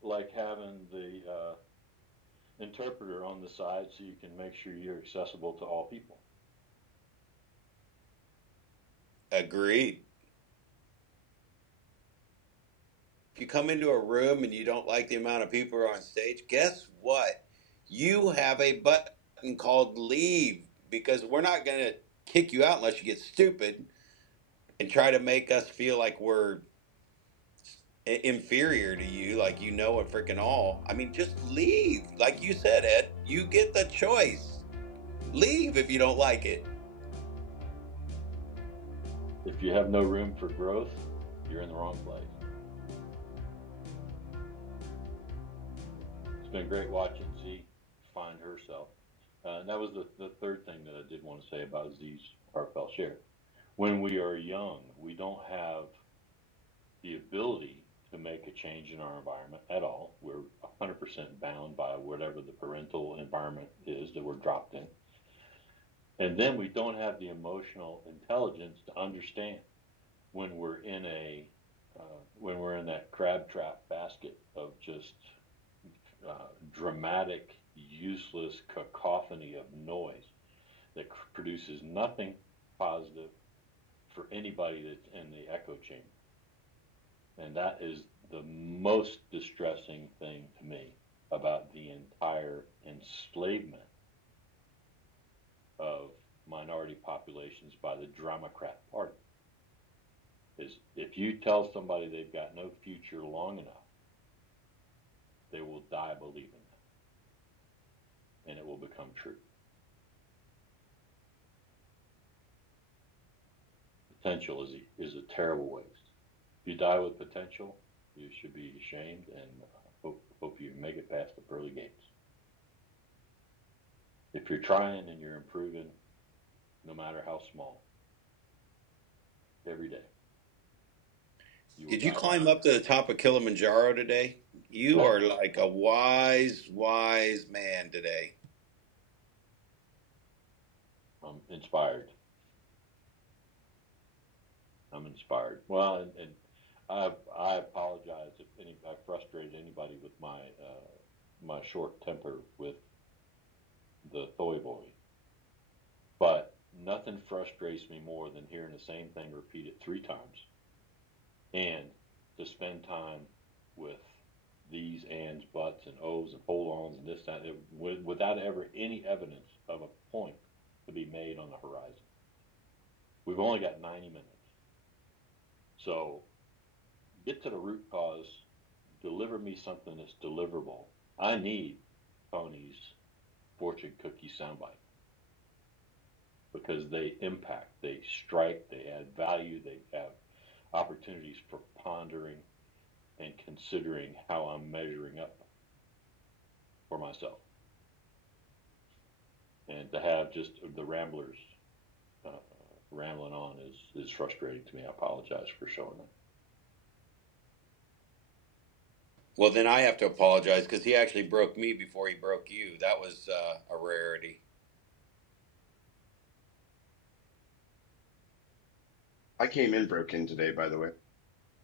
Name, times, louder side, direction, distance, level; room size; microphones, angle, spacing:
voice 1, 0.0-1.6 2.6-6.0 39.4-41.0 41.5-42.3 46.5-47.6 48.1-48.9 49.4-53.2 53.8-55.9 57.0-57.8 58.1-60.5 60.8-64.9 65.4-65.6 66.2-69.6 70.3-71.5 71.9-75.4 75.8-75.9 76.2-77.4 77.8-80.2 80.7-82.3 82.8-83.3 84.1-86.0 87.4-88.0 88.3-90.9 91.3-93.8 95.8-96.1 96.5-99.1 100.6-103.8 105.5-106.6 108.5-109.3 114.2-115.9 116.7-117.7 118.2-119.7 120.0-120.1 120.4-121.9 124.4-125.9 126.8-127.8 129.6-130.1 131.8-132.4 134.9-135.1 141.2-142.0 144.9-146.3 146.9-148.3 148.6-150.8 151.4-152.8 154.1-154.9 156.2-156.5 156.7-160.4 161.5-161.9 162.4-163.3 163.8-164.0 164.7-169.4 169.7-170.3 170.9-171.9 173.3-174.2 175.8-176.2 177.3-178.4 179.0-180.8 181.2-181.7 182.3-182.9 183.6-184.8 186.6-191.6 191.8-192.4 193.2-195.3 196.9-197.4 199.7-201.5 202.2-202.4 202.9-206.1, right 1 dB, 5° right, 0.7 m, -38 dB
voice 2, 9.3-9.9 13.4-17.3 17.9-19.0 19.4-20.6 20.9-21.9 22.3-23.8 24.8-26.6 27.6-27.7 28.1-34.6 35.3-36.6 131.9-134.3 134.7-138.3 209.4-214.3, right 10 dB, 80° right, 1.0 m, -28 dB
sound 1, 28.7-47.6, left 2 dB, 55° left, 1.4 m, -41 dB
voice 3, 219.4-220.9, left 8 dB, 70° left, 0.9 m, -30 dB
7.5 x 4.0 x 4.0 m
omnidirectional pair, 1.3 m